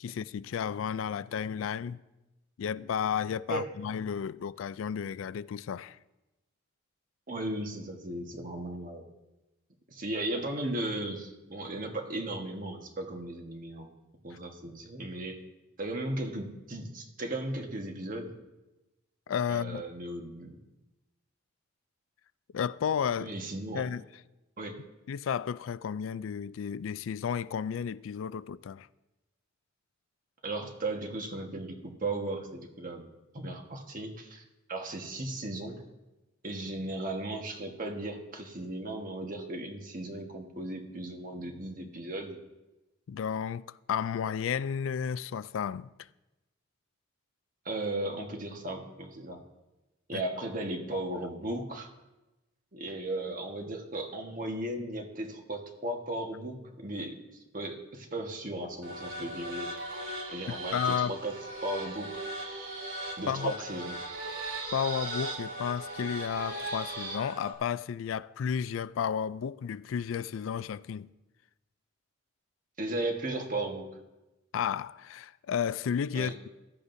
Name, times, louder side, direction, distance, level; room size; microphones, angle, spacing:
voice 1, 0.0-2.0 2.6-6.0 19.3-19.8 22.5-23.3 23.7-24.0 25.1-28.9 43.1-45.9 50.1-50.2 60.5-61.1 63.3-63.5 64.7-71.1 74.5-76.5, left 7 dB, 90° left, 0.3 m, -32 dB
voice 2, 7.3-9.0 9.9-13.9 14.2-15.4 15.8-18.3 19.5-20.6 23.2-23.8 24.6-24.7 30.4-33.1 33.3-34.4 34.7-35.8 36.4-42.4 47.6-49.4 50.1-51.9 52.7-57.1 57.5-59.7 60.3-61.3 61.6-62.2 63.2-64.0 72.8-73.9 76.1-76.3, right 1 dB, 45° right, 1.4 m, -36 dB
sound 1, 58.8-67.5, right 2 dB, 80° right, 2.4 m, -38 dB
15.0 x 13.0 x 2.7 m
head